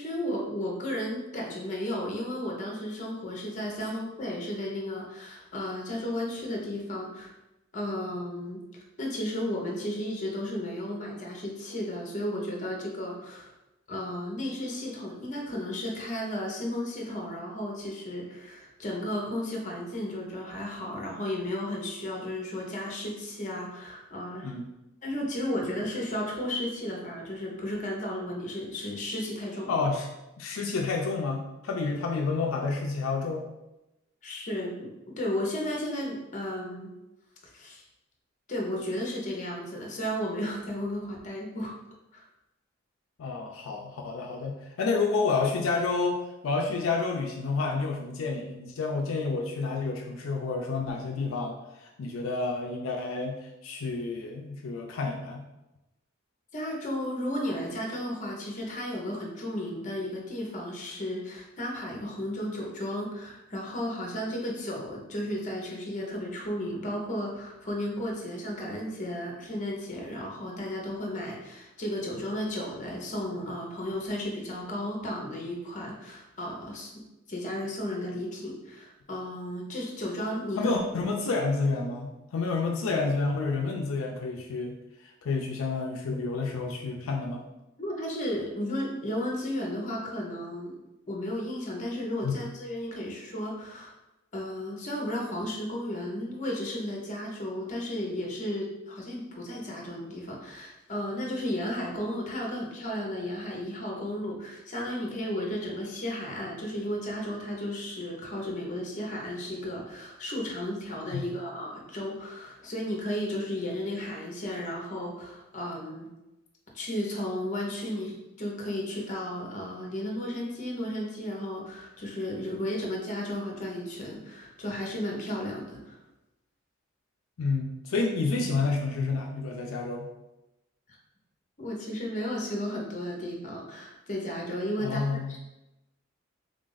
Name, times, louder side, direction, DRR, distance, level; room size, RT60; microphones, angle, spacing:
voice 1, 0.0-7.3 7.7-8.6 9.0-13.5 13.9-24.5 25.0-29.9 34.2-36.9 37.5-37.8 38.5-41.7 42.1-42.2 56.5-77.0 77.3-80.7 87.8-90.8 91.1-93.9 94.3-116.1 116.7-126.0 130.9-131.0 131.6-135.4, left 1 dB, 40° left, 0 dB, 0.8 m, -34 dB
voice 2, 29.7-30.1 30.4-33.4 43.2-55.4 80.6-84.8 85.2-87.4 92.2-92.4 111.1-111.2 127.4-130.1 134.8-135.3, left 4 dB, 85° left, 1 dB, 0.4 m, -29 dB
3.3 x 2.5 x 3.9 m, 0.95 s
head